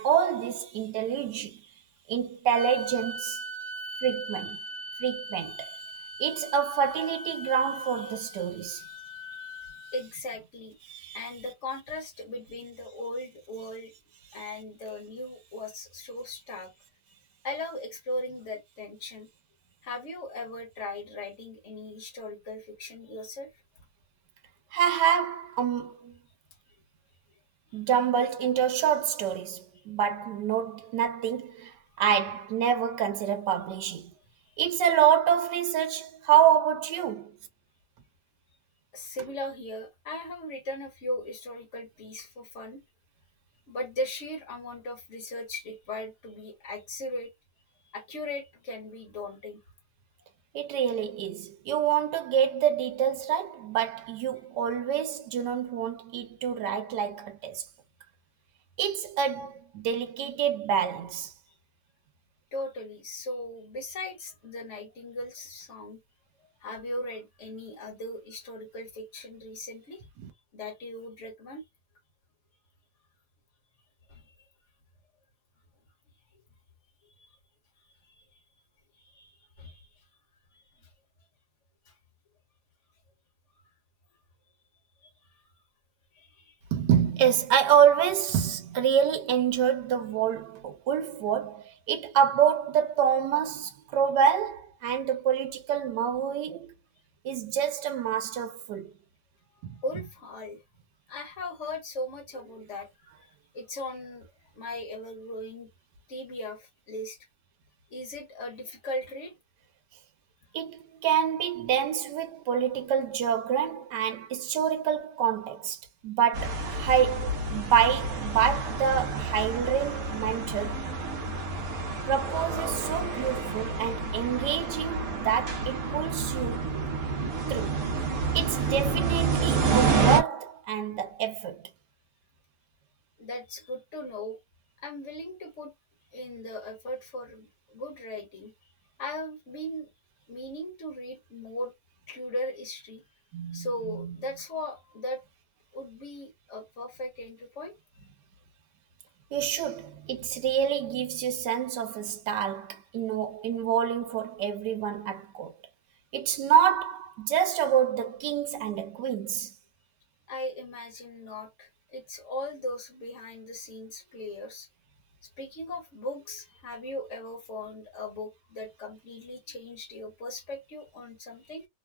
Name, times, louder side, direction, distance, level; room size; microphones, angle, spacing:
voice 1, 0.0-1.6 2.1-3.4 4.0-4.6 5.0-5.8 6.2-9.0 10.9-11.2 24.7-26.1 27.7-34.1 34.6-37.3 50.5-57.7 58.8-61.3 70.2-70.3 86.7-96.7 97.2-98.9 99.6-99.7 110.5-120.8 122.1-126.7 127.5-127.8 128.3-131.6 143.3-144.1 149.3-155.5 156.1-159.5, right 9 dB, 90° right, 1.2 m, -27 dB
sound 1, 2.5-10.0, right 1 dB, 10° right, 0.6 m, -40 dB
voice 2, 9.9-10.8 11.1-13.9 14.3-16.7 17.4-19.3 19.8-23.5 34.5-34.6 38.9-42.8 43.7-47.3 47.9-49.6 62.5-66.0 66.6-70.0 70.5-71.6 74.1-74.2 77.2-77.3 78.1-78.2 79.0-79.9 80.5-80.6 86.2-86.5 99.8-100.6 101.1-102.9 103.5-104.3 104.5-105.7 106.1-107.2 107.9-109.3 133.2-134.4 134.8-135.7 136.1-138.5 139.0-139.9 140.3-141.7 142.1-143.0 143.5-145.2 145.7-147.7 160.3-164.7 165.4-171.7, left 1 dB, 50° left, 1.4 m, -38 dB
sound 2, 116.3-130.2, right 4 dB, 55° right, 1.0 m, -29 dB
3.2 x 2.2 x 2.2 m
omnidirectional pair, 1.8 m